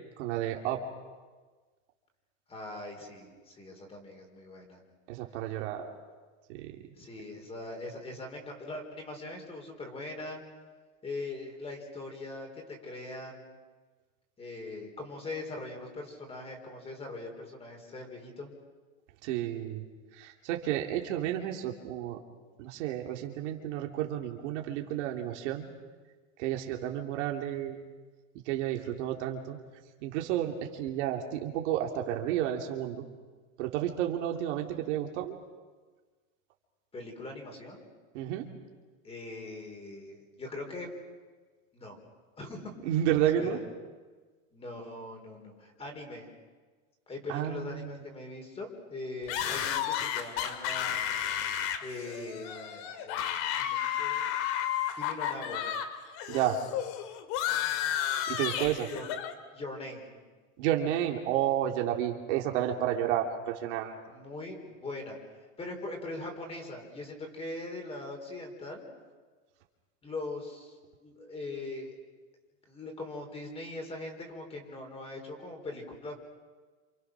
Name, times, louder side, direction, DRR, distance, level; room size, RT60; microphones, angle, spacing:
voice 1, 0.2-0.8 5.1-5.9 6.5-6.8 19.2-19.8 20.1-22.2 22.6-25.7 26.4-27.8 28.4-29.6 30.0-33.0 33.6-35.4 38.1-38.5 42.8-43.6 47.3-48.0 56.3-56.6 58.3-58.9 60.6-64.0, right 11 dB, 60° right, 2 dB, 3.1 m, -31 dB
voice 2, 2.5-4.8 7.0-10.4 11.0-13.6 14.4-18.5 36.9-37.8 39.0-40.9 41.7-42.0 42.4-42.7 43.4-43.6 44.5-46.3 47.1-51.0 51.8-54.3 55.0-55.6 58.9-59.1 59.5-60.2 64.1-68.9 70.0-71.9 72.7-76.1, left 2 dB, 15° left, 3 dB, 4.3 m, -41 dB
sound 1, 49.3-55.9 56.1-59.3, left 10 dB, 45° left, 2.2 m, -32 dB
29.5 x 28.0 x 6.3 m, 1.4 s
supercardioid pair, 165°, 40 cm